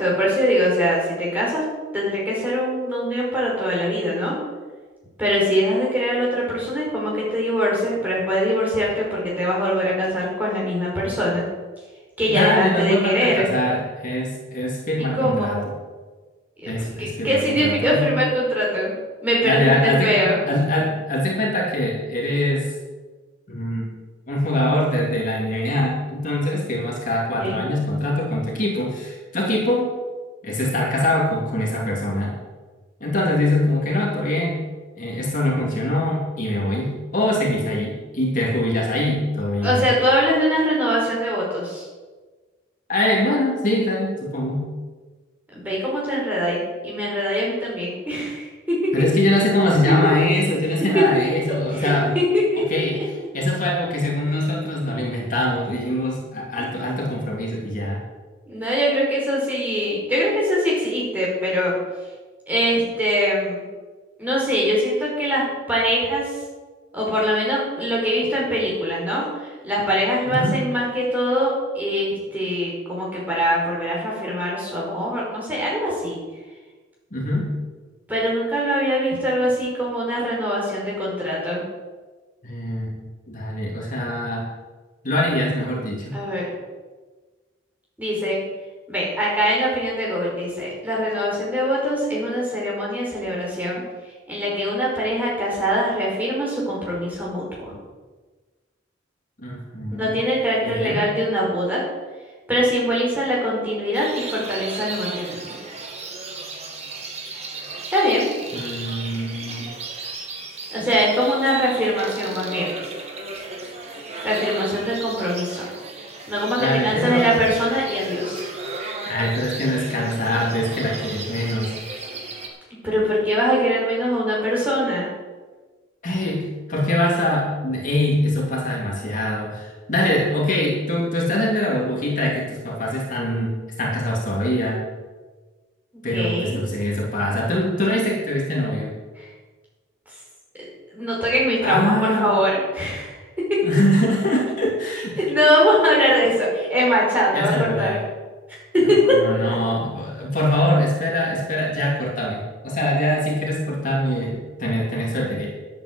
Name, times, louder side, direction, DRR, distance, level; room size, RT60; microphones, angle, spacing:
voice 1, 0.0-1.6 1.9-4.4 5.2-11.4 12.2-13.5 15.0-15.6 16.6-18.9 19.2-20.4 27.4-27.6 39.6-41.9 45.5-48.8 51.7-52.8 58.5-61.8 62.5-63.6 64.2-65.4 65.7-66.3 66.9-76.2 78.1-81.6 86.1-86.4 88.0-88.4 88.9-93.8 94.3-97.7 100.0-101.8 102.5-105.6 107.9-108.3 110.7-112.7 114.2-115.7 116.3-118.5 122.8-125.1 136.1-136.6 139.2-139.3 140.6-143.2 143.5-143.6 145.2-148.0 148.5-149.2, equal, 10° right, -5 dB, 5.2 m, -22 dB
voice 2, 12.3-15.7 16.7-18.1 19.4-22.7 23.5-23.9 24.3-29.9 30.4-32.4 33.0-34.7 35.0-39.9 42.9-44.7 48.9-52.2 52.7-58.0 70.3-70.6 77.1-77.5 82.4-83.0 83.3-84.5 85.0-86.2 99.4-100.2 100.6-101.1 108.5-109.7 116.6-117.4 119.1-121.7 126.0-134.8 136.0-138.9 141.6-142.4 143.6-145.2 147.3-148.0 148.9-155.5, left 1 dB, 45° left, -2 dB, 2.9 m, -23 dB
petshop.with.boys, 103.9-122.5, right 3 dB, 35° right, 2.2 m, -34 dB
11.0 x 8.8 x 8.0 m, 1.3 s
head